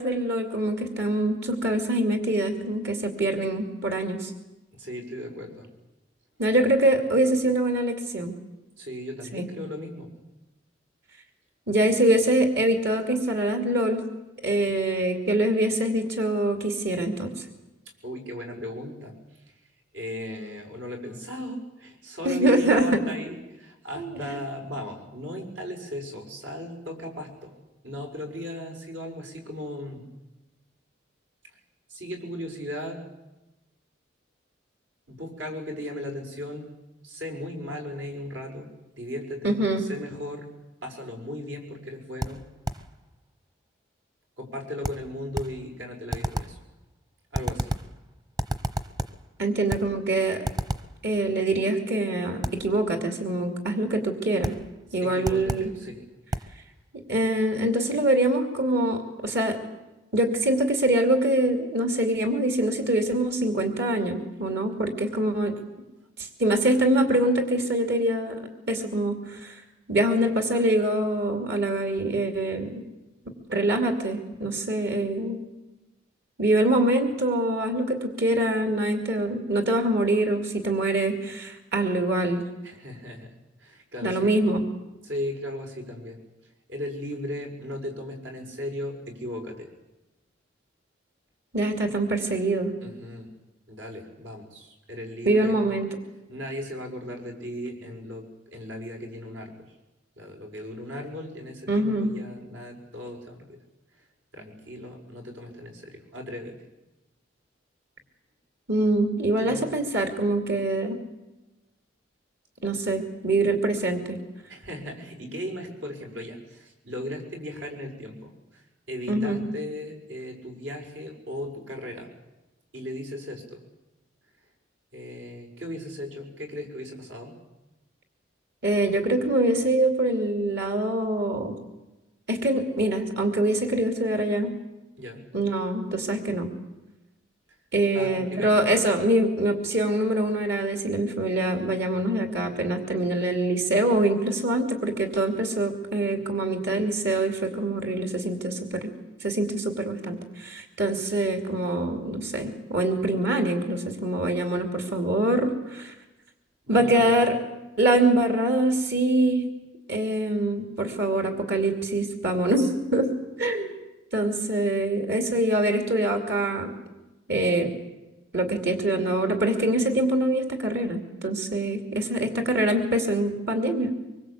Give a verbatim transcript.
hacen y como que están sus cabezas ahí metidas, como que se pierden por años. Sí, estoy de acuerdo. No, yo creo que hubiese sido una buena elección. Sí, yo también creo Sí. lo mismo. Ya, y si hubieses evitado que instalaras LOL, eh, ¿qué le hubieses dicho que hiciera entonces? Uy, qué buena pregunta. Eh, o no lo he pensado. Solo había llegado hasta ahí. Hasta, vamos, no instales eso, sal, toca pasto. No, pero habría sido algo así como, sigue tu curiosidad, busca algo que te llame la atención, sé muy malo en ello un rato, diviértete, sé Ujú. mejor, pásalo muy bien porque eres bueno, compártelo con el mundo y gánate la vida con eso. Algo así. Entiendo como que eh, le dirías que equivócate, así como haz lo que tú quieras. Equivócate, Igual, sí. eh, entonces lo veríamos como, o sea, yo siento que sería algo que nos seguiríamos diciendo si tuviésemos cincuenta años, ¿o no? Porque es como, si me hacías esta misma pregunta que hizo, yo te diría eso, como viajo en el pasado y le digo a la Gaby, eh, relájate, no sé, eh, vive el momento, haz lo que tú quieras, nadie te- no te vas a morir, o si te mueres, hazlo igual, Claro, da lo sí. mismo. Sí, creo algo así también. Eres libre, no te tomes tan en serio, equivócate. Deja de estar tan perseguido. Ujú. Dale, vamos. Eres Vive el libre, momento. nadie se va a acordar de ti en lo, en la vida que tiene un árbol. Lo, lo que dura un árbol, y en ese Ujú. tiempo ya nada, todos se van a olvidar. Tranquilo, no te tomes tan en serio. Atrévete. Mm, ¿Qué igual hace más? pensar como que, no sé, vivir el presente. ¿Y qué imagen, por ejemplo, ya? Lograste viajar en el tiempo. Ujú. Evitaste eh, tu viaje o tu carrera. Y le dices esto. Eh, ¿qué hubieses hecho? ¿Qué crees que hubiese pasado? Eh, yo creo que me hubiese ido por el lado... Es que, mira, aunque hubiese querido estudiar allá, Ya. no, tú sabes que no. Estaba Eh, pero complicado. eso, mi, mi opción número uno era decirle a mi familia, vayámonos de acá apenas terminé el liceo o incluso antes, porque todo empezó eh, como a mitad del liceo y fue como horrible, se sintió súper, se sintió súper bastante. Entonces, como, no sé, o en primaria incluso, es como, vayámonos por favor, va a quedar Mm, la embarrada así, em, por favor, apocalipsis, vámonos. Entonces, eso iba a haber estudiado acá eh, lo que estoy estudiando ahora, pero es que en ese tiempo no había esta carrera. Entonces, esa, esta carrera empezó en pandemia.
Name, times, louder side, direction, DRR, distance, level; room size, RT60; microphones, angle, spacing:
voice 1, 0.0-4.3 6.4-8.3 9.3-9.5 11.7-14.1 14.4-17.4 22.2-23.0 24.0-24.1 39.4-39.8 49.4-50.4 51.0-54.5 54.9-55.7 57.1-59.6 60.1-65.5 66.2-69.6 69.9-72.8 73.5-75.4 76.4-82.4 84.0-84.6 91.5-92.7 95.2-95.9 101.7-102.1 108.7-111.0 112.6-114.2 119.1-119.4 128.6-131.6 132.3-134.5 135.3-136.5 137.7-148.9 149.2-155.9 156.7-157.4 157.8-159.5 159.9-163.1 163.4-163.7 164.1-166.7 167.3-167.7 168.3-173.9, right 1 dB, 60° right, 6 dB, 2.8 m, -24 dB
voice 2, 4.7-5.7 8.8-10.1 18.0-19.5 19.9-27.5 27.8-30.1 31.9-33.0 35.1-36.7 37.0-40.5 40.8-42.5 44.4-46.6 47.3-47.7 54.9-56.1 82.6-83.3 83.6-84.3 85.0-86.2 86.7-89.7 92.8-93.3 93.7-95.6 96.3-99.7 100.2-103.6 104.3-106.7 109.4-109.6 114.5-122.1 122.7-123.6 124.9-127.3 135.0-135.3 137.9-138.8 156.6-157.1, left 1 dB, 80° right, 2 dB, 6.2 m, -37 dB
sound 1, 42.2-42.9 44.8-45.6 46.1-46.6 47.3-48.0 48.4-49.3 49.7-50.0 50.4-51.0 52.4-52.7 54.4-54.7 55.2-55.8 56.3-56.6, equal, 20° right, 1.0 m, -31 dB
24.5 x 23.5 x 8.6 m, 1.0 s
head